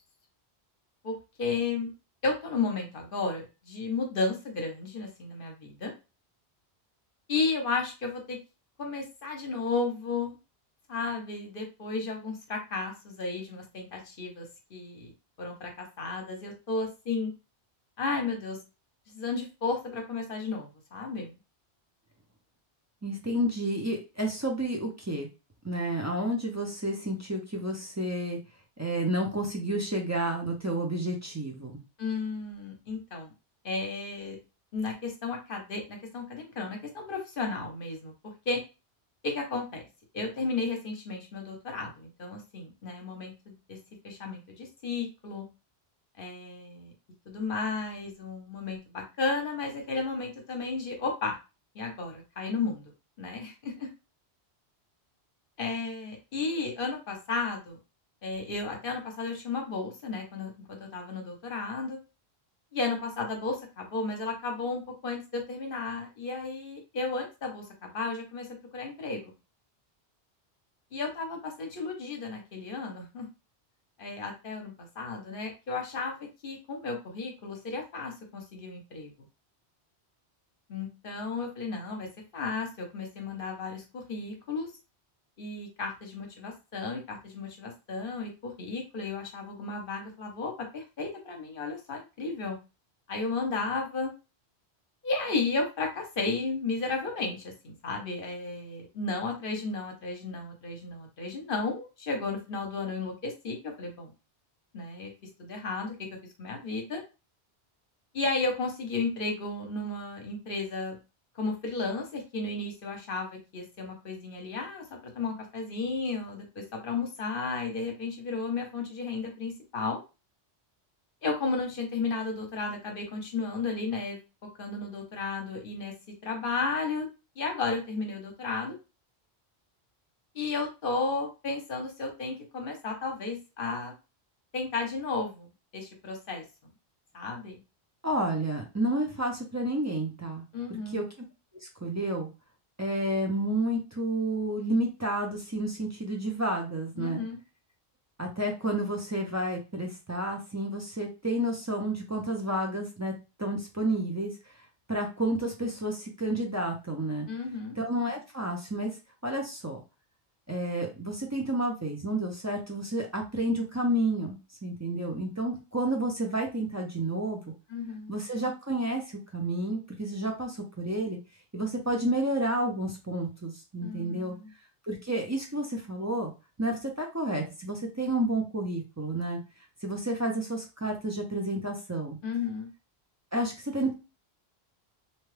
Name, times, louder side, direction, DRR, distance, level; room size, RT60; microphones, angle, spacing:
voice 1, 1.0-1.9 2.2-5.9 7.3-8.4 8.8-10.4 10.9-14.5 14.7-15.1 15.4-17.3 18.0-18.6 19.1-21.3 32.0-33.3 33.6-34.4 34.7-38.6 39.2-39.8 40.1-43.8 44.0-45.5 46.2-46.9 47.3-51.4 51.7-52.9 53.2-53.9 55.6-57.8 58.2-62.0 62.7-68.5 68.7-69.3 70.9-73.3 74.0-79.1 80.7-84.7 85.4-92.6 93.1-94.1 95.0-104.1 104.7-105.1 105.4-106.1 106.4-107.0 108.1-111.0 111.3-120.0 121.2-124.2 124.6-125.9 126.2-127.1 127.4-128.8 130.3-133.9 134.5-136.4 137.1-137.6 140.5-141.0 147.0-147.4 157.3-157.8 167.7-168.1 173.8-174.5 182.2-182.7, left 3 dB, 60° left, 3 dB, 1.0 m, -33 dB
voice 2, 23.0-25.3 25.6-28.4 28.8-31.8 138.0-140.5 140.9-141.0 141.8-142.3 142.8-147.2 148.2-153.1 153.4-154.3 154.9-157.3 157.7-158.9 159.2-159.8 160.5-167.4 168.1-169.0 169.3-171.2 171.5-174.3 174.9-176.3 176.6-179.4 179.8-182.2 183.3-183.9, right 1 dB, 20° right, 0 dB, 0.5 m, -30 dB
2.8 x 2.3 x 3.2 m, 0.29 s
omnidirectional pair, 1.1 m